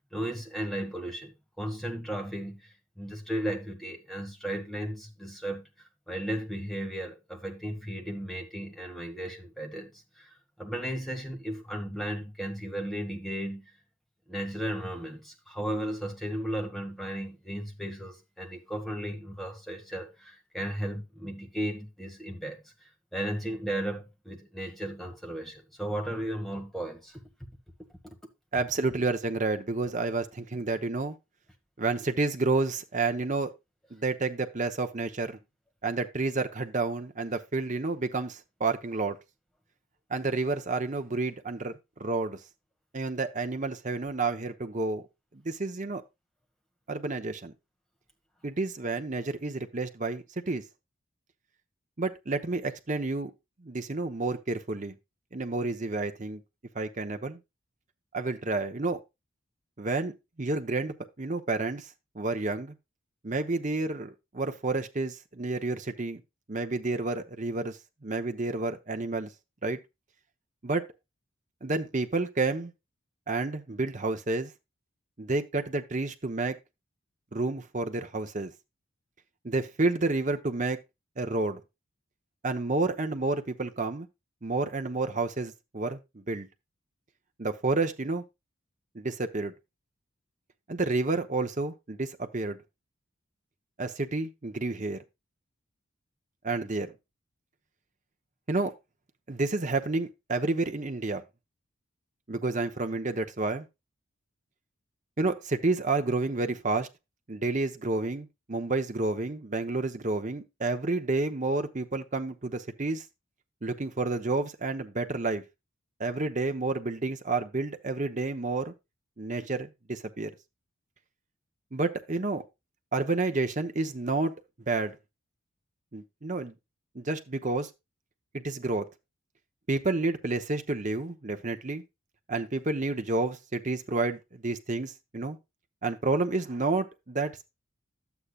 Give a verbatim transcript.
Noise and light pollution, constant traffic, industrial activity, and straight lines disrupt wildlife behavior, affecting feeding, mating, and migration patterns. Urbanization, if unplanned, can severely degrade natural environments. However, sustainable urban planning, green spaces, and eco-friendly infrastructure can help mitigate these impacts, balancing development with nature conservation. So, what are your more points? Absolutely, you are saying right, because I was thinking that, you know, when cities grows and, you know, they take the place of nature, and the trees are cut down and the field, you know, becomes parking lots, and the rivers are, you know, buried under roads. Even the animals have, you know, now here to go. This is, you know, urbanization. It is when nature is replaced by cities. But let me explain you this, you know, more carefully in a more easy way. I think if I can able, I will try. You know, when your grand, you know, parents were young, maybe there were forests near your city. Maybe there were rivers. Maybe there were animals, right? But then people came and built houses. They cut the trees to make room for their houses. They filled the river to make a road. And more and more people come, more and more houses were built. The forest, you know, disappeared. And the river also disappeared. A city grew here and there. You know, this is happening everywhere in India because I'm from India, that's why. You know, cities are growing very fast. Delhi is growing, Mumbai is growing, Bangalore is growing. Every day, more people come to the cities looking for the jobs and better life. Every day, more buildings are built. Every day, more nature disappears. But you know, urbanization is not bad. You know, just because it is growth. People need places to live, definitely, and people need jobs. Cities provide these things, you know. And problem is not that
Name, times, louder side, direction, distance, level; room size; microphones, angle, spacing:
voice 1, 0.1-5.7 6.1-9.9 10.2-10.3 10.6-13.7 14.3-22.6 23.1-27.2, right 1 dB, ahead, 1.5 m, -35 dB
voice 2, 28.5-31.2 31.8-33.5 33.9-35.4 35.8-39.2 40.1-42.4 42.9-45.0 45.4-46.0 46.9-47.5 48.4-50.6 52.0-53.3 53.6-54.9 55.3-56.4 56.7-57.4 58.1-59.0 59.8-60.1 60.4-61.9 62.1-62.7 63.2-66.2 66.5-69.3 69.6-69.8 70.6-70.8 71.6-72.7 73.3-74.5 75.2-76.6 77.3-78.5 79.4-80.8 81.2-81.6 82.4-84.1 84.4-86.5 87.4-88.2 88.9-89.5 90.7-92.6 93.8-95.0 96.4-96.9 98.5-98.7 99.3-101.2 102.3-103.7 105.2-106.9 107.3-113.0 113.6-115.4 116.0-118.7 119.2-120.3 121.7-122.4 122.9-124.3 124.7-125.0 125.9-126.5 126.9-127.7 128.3-128.9 129.7-131.8 132.3-135.4 135.8-137.4, right 3 dB, 35° right, 0.8 m, -30 dB
11.5 x 8.2 x 2.4 m
head